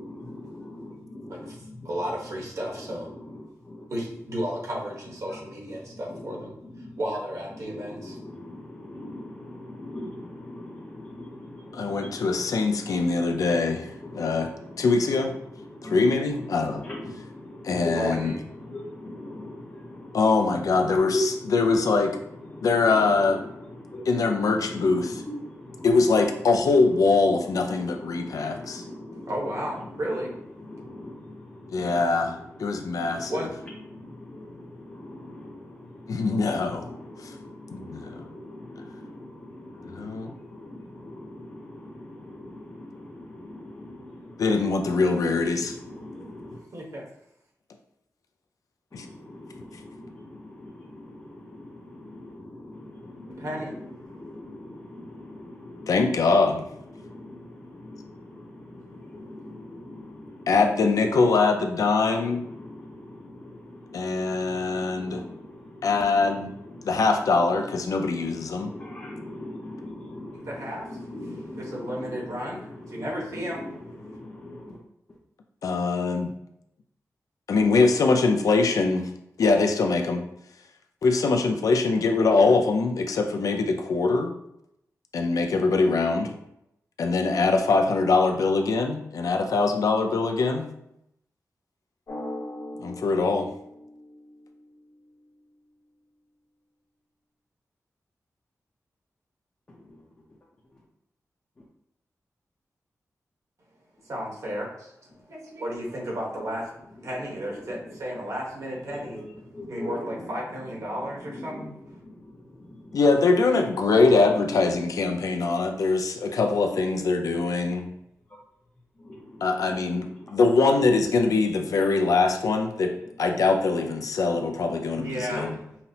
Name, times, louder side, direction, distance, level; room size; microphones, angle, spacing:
voice 1, 0.0-46.6 48.9-74.8 99.7-100.2 100.6-100.8 101.6-101.7 105.1-105.3 106.4-115.5 118.3-118.4 118.9-120.4 121.0-121.5 123.1-123.2 123.5-124.1 124.3-125.5, left 1 dB, 30° left, 0.6 m, -42 dB
voice 2, 1.8-3.1 3.9-6.5 7.0-8.1 18.0-18.3 29.3-30.3 33.3-33.5 46.7-47.0 53.4-53.7 70.5-70.8 71.7-72.6 72.9-73.7 104.0-106.7 107.0-109.2 109.7-111.7 124.9-125.4, equal, 65° right, 1.2 m, -33 dB
voice 3, 11.7-13.8 14.1-14.5 14.8-15.3 15.9-16.8 17.6-18.3 20.1-21.2 21.5-22.1 22.6-23.4 24.1-25.1 25.8-28.8 31.7-32.3 32.6-33.5 36.1-36.8 37.7-38.1 39.9-40.3 44.4-45.7 48.9-49.1 55.9-56.7 60.5-62.4 63.9-65.2 65.8-66.5 66.8-68.7 75.6-76.3 77.5-79.1 79.4-80.2 81.0-84.3 85.1-86.3 87.0-90.7 92.8-93.5 112.9-117.9 119.4-125.5, left 3 dB, 85° left, 0.4 m, -23 dB
Drum, 92.1-94.6, left 1 dB, 60° left, 1.3 m, -39 dB
5.6 x 2.0 x 2.8 m
wide cardioid pair, 145°, 6 cm